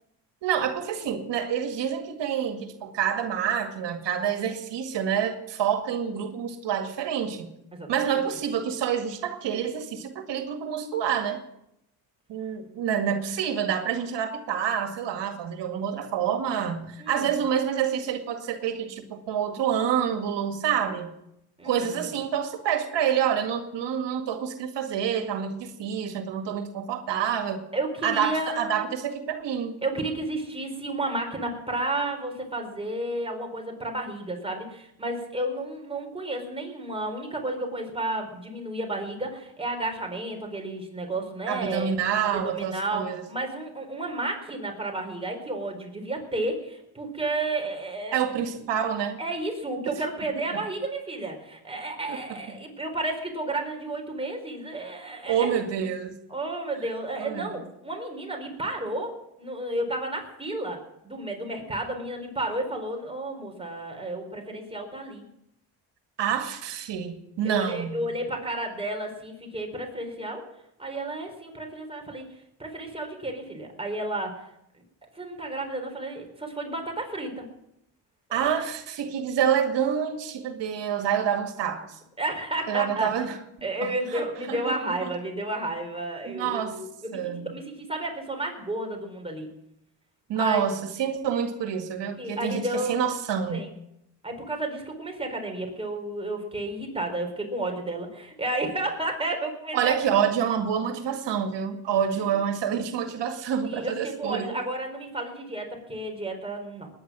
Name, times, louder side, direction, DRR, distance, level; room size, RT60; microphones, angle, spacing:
voice 1, 0.4-7.5 7.9-11.4 12.3-21.1 21.6-27.6 28.0-29.8 41.5-43.2 48.1-49.2 49.9-50.0 50.5-50.6 52.1-52.4 55.3-56.1 57.2-57.6 66.2-68.0 78.3-82.0 82.7-83.4 83.8-84.8 85.0-85.1 86.3-86.8 87.1-87.5 90.3-93.6 99.7-104.6, right 8 dB, 75° right, 6 dB, 2.0 m, -27 dB
voice 2, 7.7-8.2 17.0-17.3 21.6-22.1 27.7-28.9 29.8-41.9 42.2-48.2 49.2-55.6 56.3-65.2 67.4-70.4 70.8-72.3 72.6-74.5 75.1-77.5 78.3-78.7 82.2-83.2 83.6-89.5 90.4-90.6 92.2-93.2 93.5-93.7 94.2-99.9 102.1-102.2 103.7-106.9, right 2 dB, 15° right, 2 dB, 4.2 m, -32 dB
20.0 x 10.0 x 6.2 m, 0.81 s
cardioid pair, 100°, 42 cm